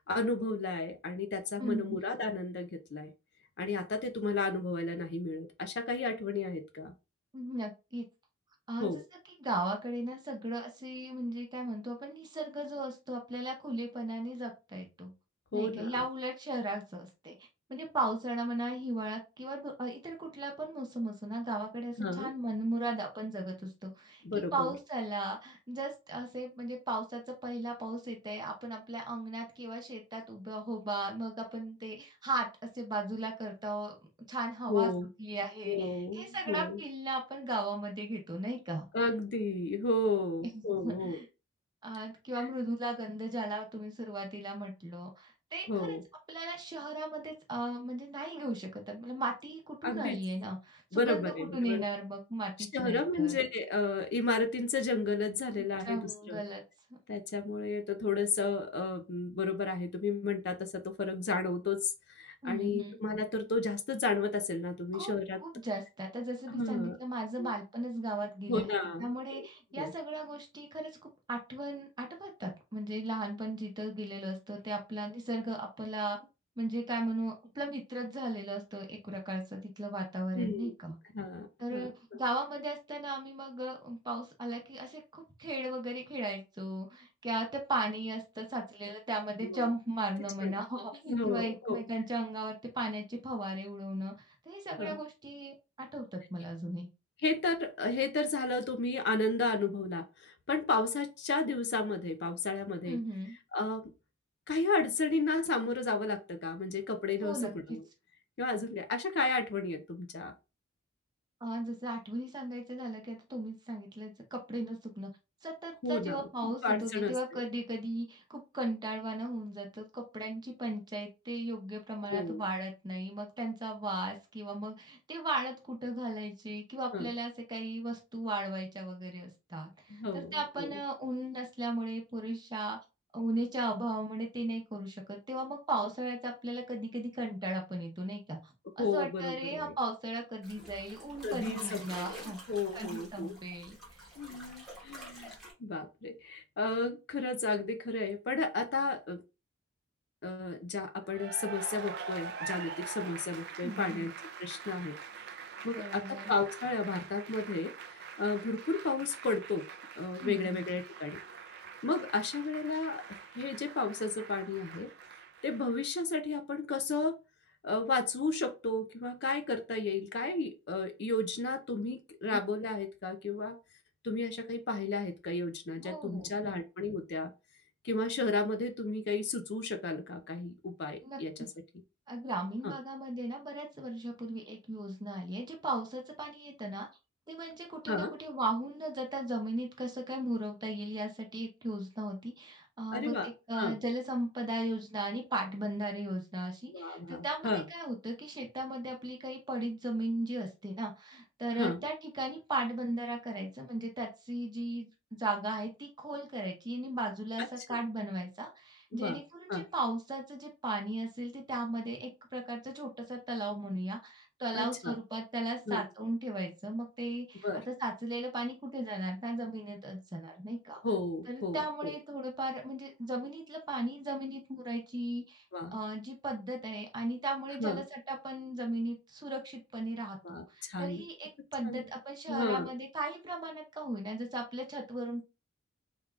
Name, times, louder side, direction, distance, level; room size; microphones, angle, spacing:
voice 1, 0.0-3.1 3.6-6.9 8.8-9.0 15.5-16.0 22.0-22.3 24.2-24.7 34.7-35.1 35.7-36.8 38.9-41.2 45.7-46.0 49.8-50.2 50.9-51.8 52.7-56.0 56.3-56.4 57.1-65.4 66.5-67.0 67.4-67.5 68.5-69.5 69.8-69.9 80.3-80.7 81.1-82.2 89.4-89.7 90.4-90.5 91.1-91.8 94.8-95.0 97.2-103.0 103.5-103.9 104.5-107.9 108.4-110.3 115.8-117.5 122.0-122.4 126.9-127.1 129.9-130.7 138.8-139.7 141.2-143.4 144.2-149.2 150.2-154.1 154.4-154.9 155.6-159.6 160.0-161.2 161.8-164.9 165.4-167.2 167.6-173.6 174.0-177.3 177.8-181.3 182.6-182.7 187.9-188.1 192.9-193.3 193.5-193.7 196.7-197.7 201.6-201.8 207.6-207.7 208.9-209.2 209.5-209.6 214.5-214.9 215.7-215.8 217.4-217.6 220.8-221.9 225.5-225.8 227.6-227.8 230.2-231.0 231.6-231.9 232.3-232.7, left 3 dB, 55° left, 0.5 m, -33 dB
voice 2, 1.6-2.0 7.3-8.1 8.7-8.9 9.4-15.1 15.5-17.4 17.7-24.2 24.5-32.5 32.7-33.9 34.3-34.9 35.2-38.9 40.5-41.2 41.8-46.0 46.3-53.4 55.5-56.6 62.4-62.9 64.9-65.1 65.4-68.7 69.0-70.9 71.3-76.2 76.6-81.0 81.6-96.9 102.9-103.4 107.2-107.8 111.4-115.1 115.4-132.8 133.1-138.4 138.8-142.4 142.7-143.8 153.6-154.1 155.6-156.3 160.2-160.6 172.3-172.4 175.8-176.5 181.0-181.2 182.1-186.9 187.3-220.8 221.3-225.4 225.7-235.2, right 1 dB, 20° right, 0.8 m, -37 dB
sound 1, 140.4-145.5, equal, ahead, 1.2 m, -49 dB
Cheering / Applause, 151.0-166.0, right 6 dB, 55° right, 0.4 m, -45 dB
3.5 x 3.5 x 2.3 m
head